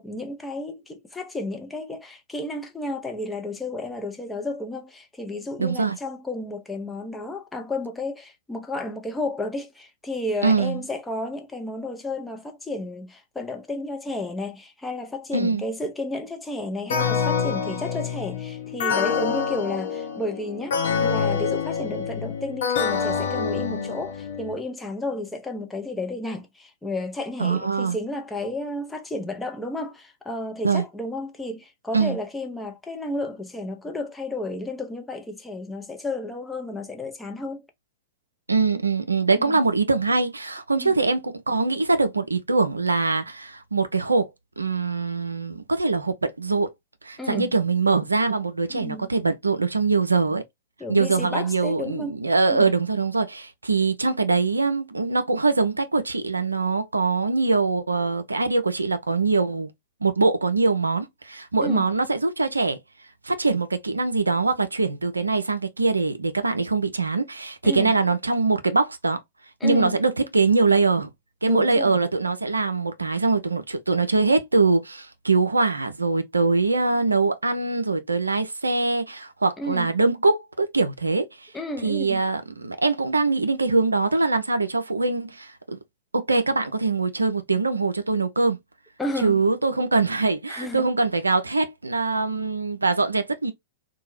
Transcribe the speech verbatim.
những cái kỹ phát triển những cái cái kỹ năng khác nhau, tại vì là đồ chơi của em là đồ chơi giáo dục, đúng không? Thì ví dụ như Đúng là rồi. trong cùng một cái món đó à, quên, một cái một cái, gọi là, một cái hộp đó đi, thì, ờ, em Ừm, sẽ có những cái món đồ chơi mà phát triển vận động tinh cho trẻ này, hay là phát triển ừm, cái sự kiên nhẫn cho trẻ này, hay là phát triển thể chất cho trẻ. Thì đấy, giống như kiểu là bởi vì nhá, là ví dụ phát triển được vận động tinh đi, thường là trẻ sẽ cần ngồi im một chỗ, thì ngồi im chán rồi thì sẽ cần một cái gì đấy để nhảy, ờ, chạy ờ, nhảy thì chính là cái, ơ, phát triển vận động, đúng không? Ờ, thể rồi, chất, đúng không? Thì có thể ừm, là khi mà cái năng lượng của trẻ nó cứ được thay đổi liên tục như vậy thì trẻ nó sẽ chơi được lâu hơn và nó sẽ đỡ chán hơn. ừm, ừm, ừm, đấy cũng là Ừm, một ý tưởng hay. Hôm trước ừm, thì em cũng có nghĩ ra được một ý tưởng là một cái hộp, ừm, có thể là hộp bận rộn, dạng như ừm, kiểu mình mở ra và một đứa trẻ nó có ừm, thể bận rộn được trong nhiều giờ ấy, kiểu nhiều giờ Busy hoặc là Box đấy, nhiều đúng không? ờ, ờ, Ừm, đúng rồi, đúng rồi. Thì trong cái đấy, ưm, nó cũng hơi giống cách của chị là nó có nhiều, ờ, cái idea của chị là có nhiều một bộ có nhiều món, mỗi ừm, món nó sẽ giúp cho trẻ phát triển một cái kỹ năng gì đó hoặc là chuyển từ cái này sang cái kia để để các bạn ấy không bị chán. Thì cái ừm, này là nó trong một cái box đó, nhưng nó ừm, sẽ được thiết kế nhiều layer. Cái mỗi đúng layer rồi. là tụi nó sẽ làm một cái xong rồi tụi nó, tụi nó chơi hết từ cứu hỏa rồi tới ờ, nấu ăn rồi tới lái xe hoặc là Ừm, đơm cúc cứ kiểu thế. ừm, Thì ừm, ờ, em cũng đang nghĩ đến cái hướng đó, tức là làm sao để cho phụ huynh ừ, ok các bạn có thể ngồi chơi một tiếng đồng hồ cho tôi nấu cơm, ờ. chứ tôi không cần phải tôi không cần phải gào thét um, và dọn dẹp rất nhiều.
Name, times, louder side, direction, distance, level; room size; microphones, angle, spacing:
voice 1, 0.0-37.7 39.4-39.6 40.8-40.9 47.2-47.5 48.7-49.1 50.8-52.2 52.5-52.7 61.6-61.9 67.6-67.9 69.6-70.0 71.5-71.9 79.6-79.9 81.5-82.2 89.0-89.4 90.5-90.9, left 2 dB, 10° left, 0.6 m, -32 dB
voice 2, 5.6-6.0 10.4-10.8 15.3-15.6 27.4-28.0 30.6-30.8 31.9-32.2 38.5-44.3 44.6-46.7 47.0-50.4 50.9-59.7 60.0-62.8 63.2-69.2 69.6-71.1 71.4-81.5 81.8-85.8 86.1-88.6 89.2-93.5, right 3 dB, 90° right, 0.4 m, -23 dB
sound 1, 16.9-24.5, left 6 dB, 65° left, 0.7 m, -26 dB
2.6 x 2.2 x 3.1 m
figure-of-eight pair, 105°, 0 cm